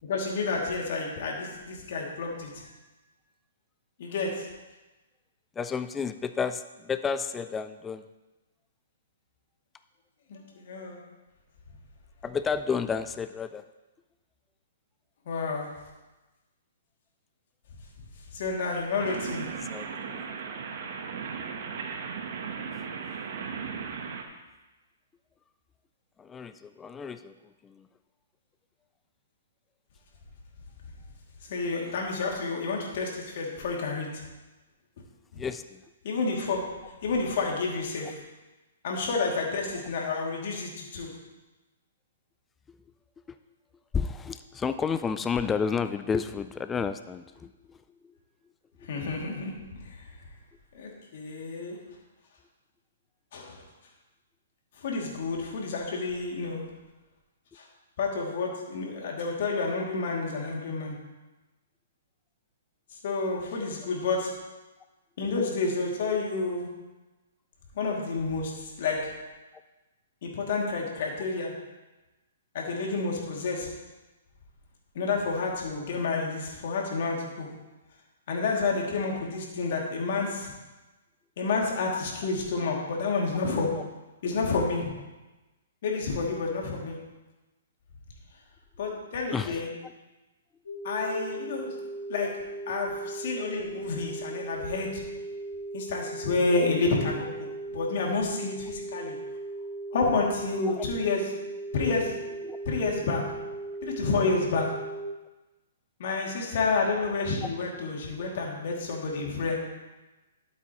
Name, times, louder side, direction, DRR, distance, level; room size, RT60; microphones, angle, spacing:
voice 1, 0.0-2.7 4.0-4.5 10.3-11.0 15.3-15.7 18.3-19.5 31.4-34.2 35.3-35.4 36.0-36.6 37.0-38.2 38.8-41.1 48.8-49.6 49.8-50.1 50.7-51.8 53.3-53.6 54.8-56.7 57.5-57.6 58.0-61.0 63.0-64.3 65.2-66.7 67.7-69.1 70.2-71.5 72.5-73.7 74.9-77.5 78.3-80.5 81.4-83.7 84.2-85.0 85.8-87.0 88.8-89.7 90.8-91.7 92.1-92.3 92.7-95.0 95.7-99.1 99.9-101.3 101.7-102.1 102.7-103.2 103.8-104.7 106.0-109.6, left 4 dB, 55° left, -1 dB, 2.6 m, -29 dB
voice 2, 5.6-8.0 12.2-13.6 19.6-20.2 26.2-27.4 27.6-27.9 35.4-35.8 43.3-43.4 43.9-47.8 48.0-48.1 48.8-48.9 89.3-89.9 100.7-100.9 102.4-102.6, left 6 dB, 15° left, 11 dB, 0.3 m, -31 dB
sound 1, 19.0-24.2, right 6 dB, 55° right, 1.2 m, -36 dB
sound 2, 90.7-105.1, right 2 dB, 80° left, 2.2 m, -38 dB
12.0 x 8.2 x 3.1 m, 1.1 s
hypercardioid pair, 125°, 0 cm